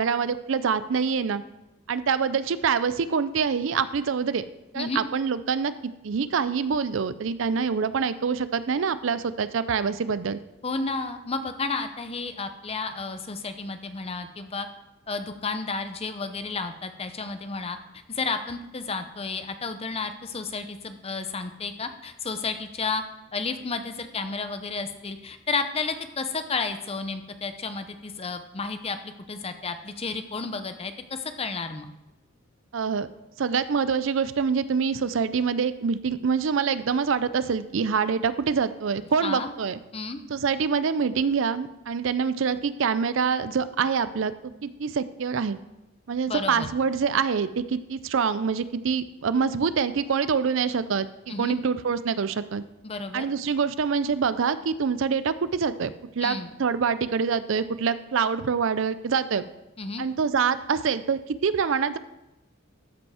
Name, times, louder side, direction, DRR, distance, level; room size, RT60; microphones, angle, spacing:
voice 1, 0.0-1.4 1.9-4.5 4.7-10.4 32.7-33.1 33.4-39.8 40.3-44.3 44.6-45.6 46.1-52.6 53.1-59.4 60.0-62.0, right 6 dB, 65° right, 14 dB, 0.5 m, -25 dB
voice 2, 10.6-14.7 15.1-17.8 18.1-23.0 23.3-31.9 39.2-39.5 39.9-40.2 46.3-46.7 51.3-51.6 52.8-53.3 56.2-56.5 59.8-60.0, left 4 dB, 30° left, 9 dB, 0.7 m, -32 dB
13.5 x 5.2 x 4.9 m, 0.94 s
head